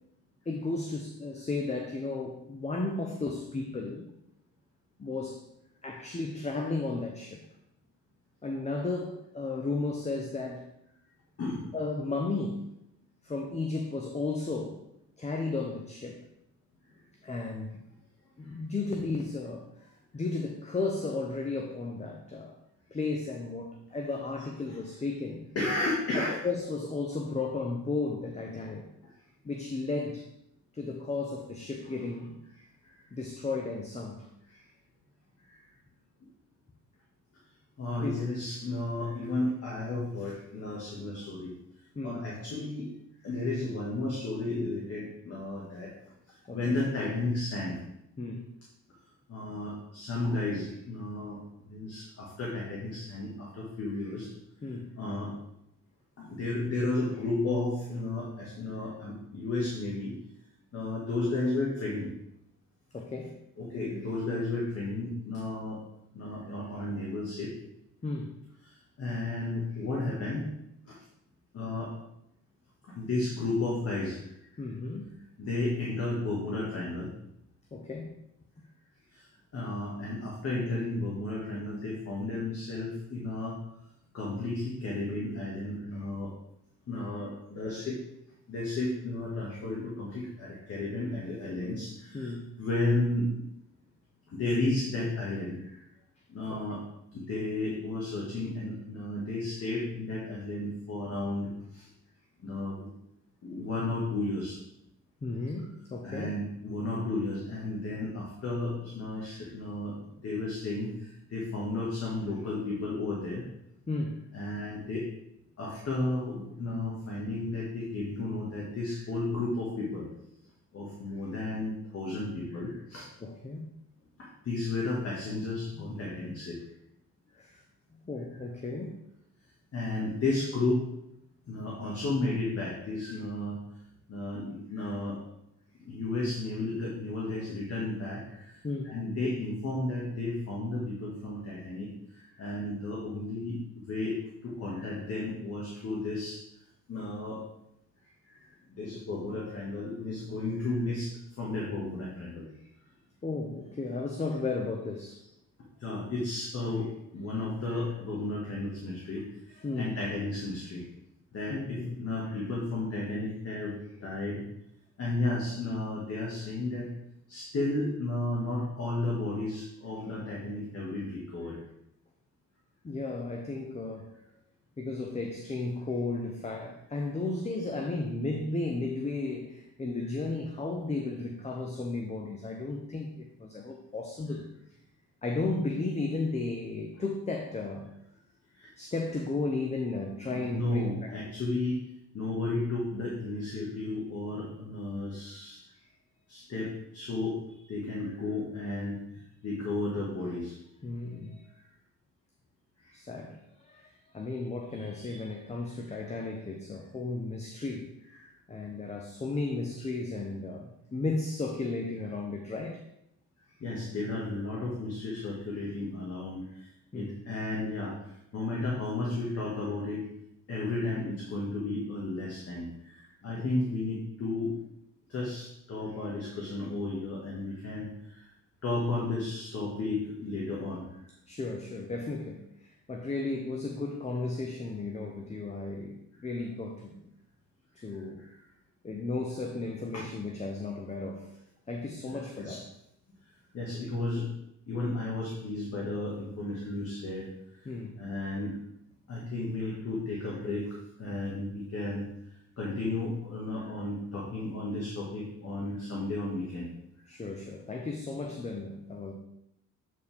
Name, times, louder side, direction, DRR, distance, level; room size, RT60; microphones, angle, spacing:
voice 1, 0.5-4.1 5.0-5.4 5.8-7.4 8.4-10.7 11.7-12.6 13.2-14.8 15.2-16.2 17.2-17.8 18.4-22.6 22.9-25.5 26.1-28.9 29.4-30.3 30.7-32.4 33.1-34.3 38.0-38.2 42.0-42.2 46.4-46.8 48.2-48.5 54.6-54.9 62.9-63.4 68.0-68.3 74.6-75.1 77.7-78.1 92.1-92.5 96.5-96.6 105.2-106.3 113.9-114.2 123.2-123.7 127.4-127.6 127.9-129.0 138.6-139.0 153.2-155.2 159.6-159.9 161.5-161.9 172.8-174.1 174.8-184.5 185.2-187.9 188.8-191.2 200.8-201.5 202.9-207.9 208.5-212.8 216.9-217.1 223.4-223.5 231.2-237.0 237.8-238.3 238.8-241.3 241.7-242.6 247.7-248.0 257.1-259.1, left 3 dB, 20° left, 2 dB, 0.8 m, -34 dB
voice 2, 25.5-26.4 32.8-33.0 34.5-34.7 35.5-35.6 37.8-41.5 42.0-42.9 43.2-45.9 46.3-47.8 49.3-51.4 51.6-54.3 55.0-55.3 56.2-60.2 60.7-62.1 63.6-65.8 66.1-67.5 68.6-70.4 70.8-71.0 71.5-72.0 72.8-74.3 75.4-77.1 79.1-79.3 79.5-83.6 84.1-86.3 86.9-88.0 88.5-93.4 94.3-95.8 96.3-96.8 97.1-101.9 102.4-102.9 103.4-104.6 106.0-113.5 114.3-115.1 115.6-120.1 120.7-123.1 124.2-126.6 129.7-130.9 131.5-133.6 134.1-135.2 135.9-138.6 138.8-143.6 143.9-144.2 144.4-146.4 146.9-147.4 148.2-148.5 148.8-152.4 155.8-160.8 161.3-164.4 165.0-166.9 167.3-171.6 188.5-188.7 190.3-191.8 192.1-195.6 196.3-197.4 197.7-199.0 199.4-200.5 202.8-203.0 206.0-206.1 208.2-208.3 213.6-220.1 220.5-224.5 225.1-228.3 228.6-230.9 238.2-238.4 239.9-240.0 242.1-242.6 243.5-244.3 244.7-247.3 247.6-247.7 248.0-248.5 249.1-252.0 252.6-256.7, left 2 dB, 50° left, -4 dB, 1.8 m, -33 dB
8.2 x 4.8 x 3.5 m, 0.79 s
cardioid pair, 90°, 30 cm